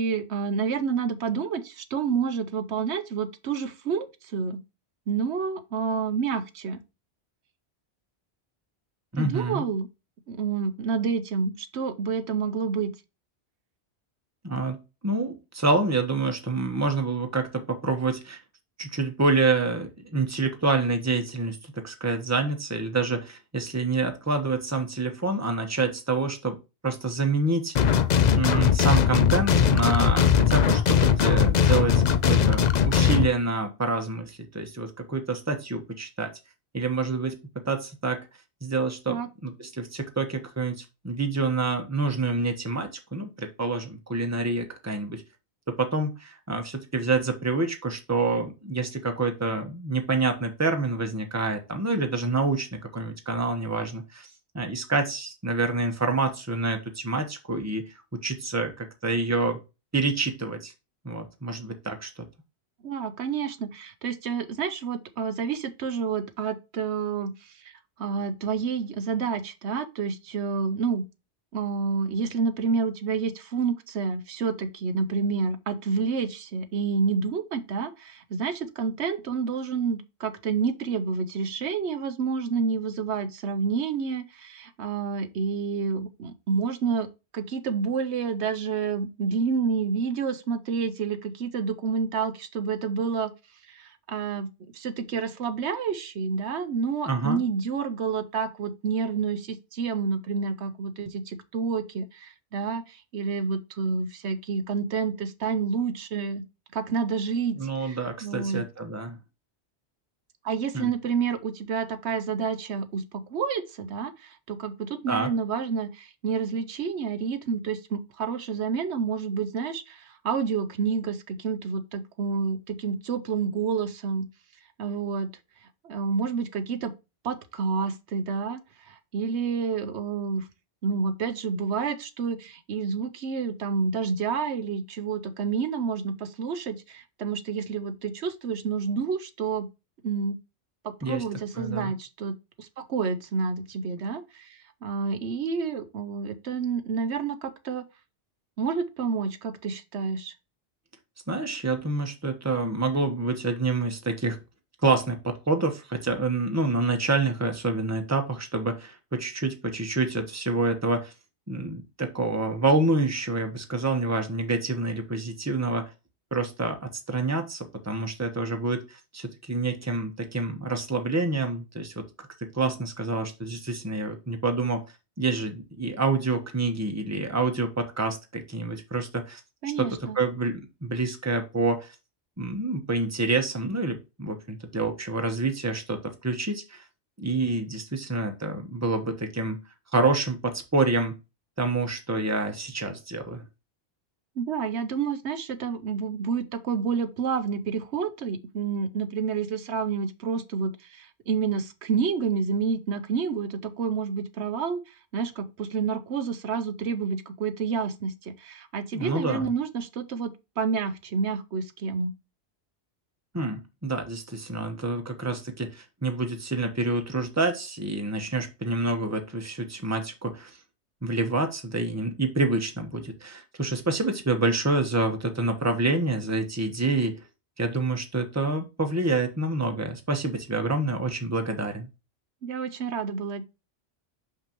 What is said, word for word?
И, наверно, надо подумать, что может выполнять вот ту же функцию, но, а, мягче. Ты Мгм. думал, м, над этим, что бы это могло быть? А, ну, в целом, я думаю, что м можно было бы как-то попробовать чуть-чуть более интеллектуальной деятельностью, так сказать, заняться. Или даже если не откладывать сам телефон, а начать с того, что просто заменить, м, сам контент на хотя бы что-то, где делается какое-то усилие на поразмыслить. То есть вот какую-то статью почитать. Или, может быть, попытаться так сделать, что, Так. ну, если в "Тиктоке" какое-нибудь видео на нужную мне тематику, ну, предположим, кулинария какая-нибудь, то потом, а, всё-таки взять за привычку, что если какой-то непонятный термин возникает там, ну, или даже научный какой-нибудь канал, неважно, а, искать, наверное, информацию на эту тематику и учиться как-то ее перечитывать. Вот, может быть, так что-то. Да, конечно. То есть, э, знаешь, вот, а, зависит тоже вот от, э, а, твоей задачи, да. То есть, э, ну, а, если, например, у тебя есть функция всё-таки, например, отвлечься и не думать, да, значит, контент, он должен как-то не требовать решения, возможно, не вызывать сравнения. А, и, м можно какие-то более даже длинные видео смотреть или какие-то документалки, чтобы это было, а, всё-таки расслабляющей, да, но Ага. не дёргало так вот нервную систему, например, как вот эти "Тиктоки", да, или вот, э, всякие контенты "Стань лучше", "Как надо жить". Ну да, кстати, Вот. это да. А если, Хм. например, у тебя такая задача успокоиться, да, то как бы тут, Так. наверно, важно не развлечение, а ритм. То есть, м, хорошая замена может быть, знаешь, аудиокнига с каким-то вот тако таким тёплым голосом. Вот. Э, может быть, какие-то подкасты, да. Или, э, ну, опять же, бывает, что и звуки там дождя или чего-то, камина можно послушать. Потому что если вот ты чувствуешь нужду, что, м, Есть попробовать такое, да. осознать, что успокоиться надо тебе, да. А, и, э, это, н наверно, как-то может помочь, как ты считаешь? Знаешь, я думаю, что это могло бы быть одним из таких классных подходов, хотя, н ну, на начальных особенно этапах, чтобы по чуть-чуть, по чуть-чуть от всего этого, м, такого волнующего, я бы сказал, неважно, негативного или позитивного, просто отстраняться. Потому что это уже будет всё-таки неким таким расслаблением. То есть вот, как ты классно сказала, что действительно я вот не подумал, есть же и аудиокниги или аудиоподкасты какие-нибудь, просто что-то Конечно. такое бль близкое по, м, по интересам, ну, или, в общем-то, для общего развития что-то включить. И действительно, это было бы таким хорошим подспорьем тому, что я сейчас делаю. Да, я думаю, знаешь, это бу будет такой более плавный переход. И, м, например, если сравнивать просто вот именно с книгами, заменить на книгу- это такой может быть провал, знаешь, как после наркоза сразу требовать какой-то ясности. А тебе, Ну наверно, да. нужно что-то вот помягче, мягкую схему. Хм, да, действительно, это как раз таки не будет сильно переутруждать, и начнешь понемногу в эту всю тематику вливаться, да и н и привычно будет. Слушай, спасибо тебе большое за вот это направление, за эти идеи. Я думаю, что это повлияет на многое. Спасибо тебе огромное, очень благодарен. Я очень рада была.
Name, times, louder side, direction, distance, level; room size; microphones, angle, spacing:
voice 1, 0.0-4.6 5.1-6.8 9.2-9.9 10.3-12.9 39.1-39.3 62.8-71.0 71.5-87.1 87.3-93.3 93.7-106.4 106.7-108.6 110.4-124.3 124.8-125.3 125.8-126.9 127.2-130.5 130.8-139.7 140.0-140.4 140.8-147.8 148.6-150.3 179.6-180.2 194.4-212.1 232.4-233.4, right 5 dB, 85° right, 1.0 m, -29 dB
voice 2, 9.1-9.6 14.4-18.4 18.8-26.6 26.8-28.1 28.3-36.3 36.7-38.2 38.6-45.2 45.7-52.7 52.9-54.3 54.5-57.8 58.1-59.6 59.9-60.7 61.0-62.1 97.0-97.4 107.6-109.2 110.7-110.9 115.1-115.3 141.0-141.2 141.5-141.9 151.3-154.4 154.8-161.1 161.5-165.9 166.3-172.0 172.4-174.8 175.2-179.4 179.8-179.9 180.1-181.9 182.4-186.8 187.2-189.6 189.9-191.1 191.6-193.4 208.9-209.5 213.3-220.6 221.0-227.2 227.6-231.9, right 3 dB, 15° right, 1.0 m, -27 dB
sound 1, 27.8-33.3, left 8 dB, 55° left, 0.5 m, -20 dB
5.8 x 5.7 x 3.0 m
omnidirectional pair, 1.1 m